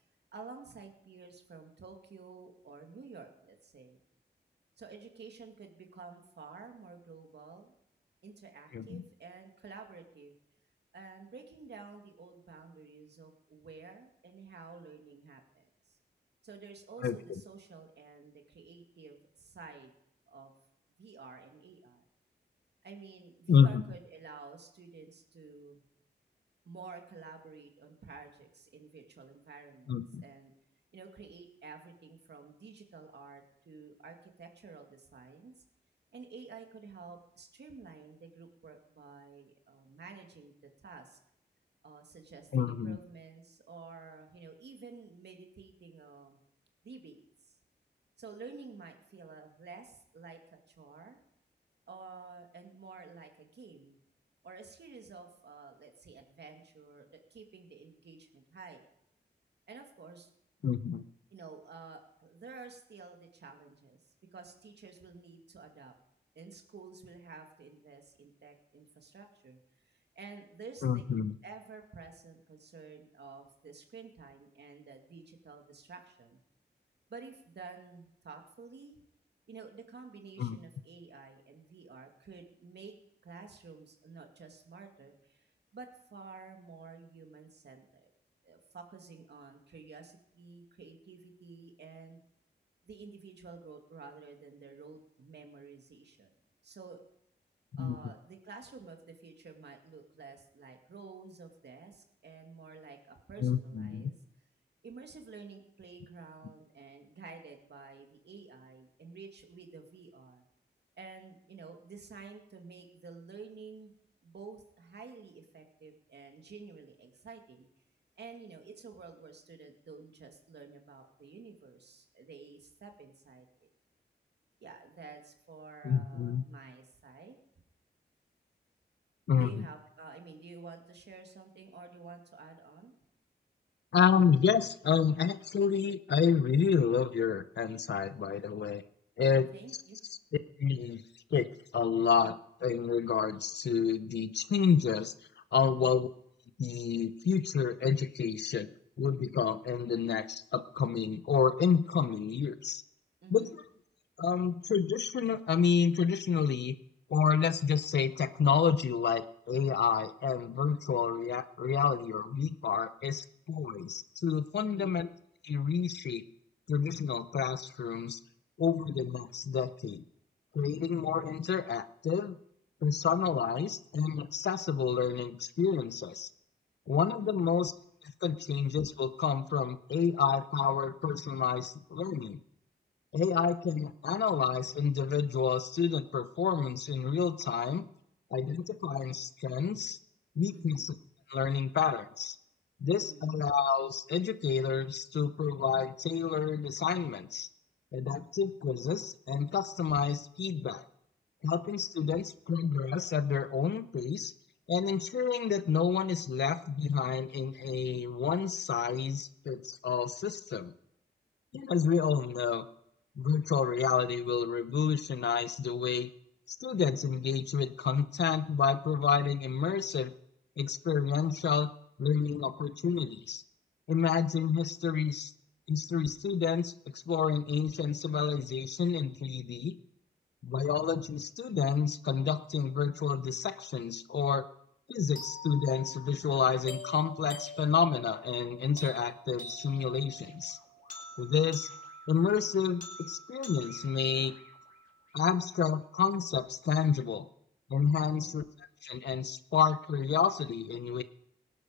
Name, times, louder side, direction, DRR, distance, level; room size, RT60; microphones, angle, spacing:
voice 1, 0.3-4.0 4.8-7.7 8.2-10.3 10.9-16.0 16.4-19.9 20.3-20.5 21.0-22.0 22.8-25.8 26.7-29.9 30.2-30.5 30.9-35.5 36.1-40.5 40.8-41.2 41.8-46.4 46.8-47.2 47.5-47.6 48.2-51.2 51.9-54.0 54.4-58.9 59.7-60.3 61.3-64.0 64.3-65.9 66.4-69.6 69.9-71.0 71.4-76.4 77.1-79.0 79.5-82.9 83.2-85.4 85.7-88.1 88.4-92.2 92.8-96.3 96.6-97.0 97.8-104.2 104.8-110.4 111.0-113.9 114.2-117.7 118.2-123.7 124.6-127.4 129.3-132.9 139.3-140.0 145.6-146.0 153.2-153.5 164.6-165.0 177.2-177.5 190.5-190.9 193.1-193.4 248.0-248.4, right 4 dB, 85° right, 4 dB, 2.2 m, -51 dB
voice 2, 23.5-23.8 29.9-30.2 42.5-43.0 60.6-61.0 70.8-71.3 80.4-80.6 97.7-98.0 103.4-104.1 125.8-126.4 129.3-129.5 133.9-138.8 139.2-139.5 140.6-141.0 141.3-141.5 141.7-145.1 145.5-146.1 146.6-148.7 149.0-152.8 153.3-153.5 154.2-156.8 157.1-165.1 165.4-166.2 166.7-168.2 168.6-170.0 170.5-172.4 172.8-176.3 176.9-177.7 178.2-182.4 183.1-187.8 188.3-190.0 190.4-190.9 191.3-192.4 192.8-197.5 197.9-200.8 201.4-204.3 204.7-210.7 211.5-212.7 213.2-216.1 216.5-220.1 220.6-221.7 222.0-223.4 223.9-225.3 225.7-229.7 230.4-234.5 234.9-240.6 241.2-241.7 242.1-244.3 245.1-247.3 247.7-248.4 248.8-251.0, left 7 dB, 85° left, 14 dB, 0.7 m, -29 dB
sound 1, 235.1-245.2, left 2 dB, 50° left, 2.8 m, -46 dB
18.5 x 11.0 x 5.2 m, 0.73 s
wide cardioid pair, 75°, 17 cm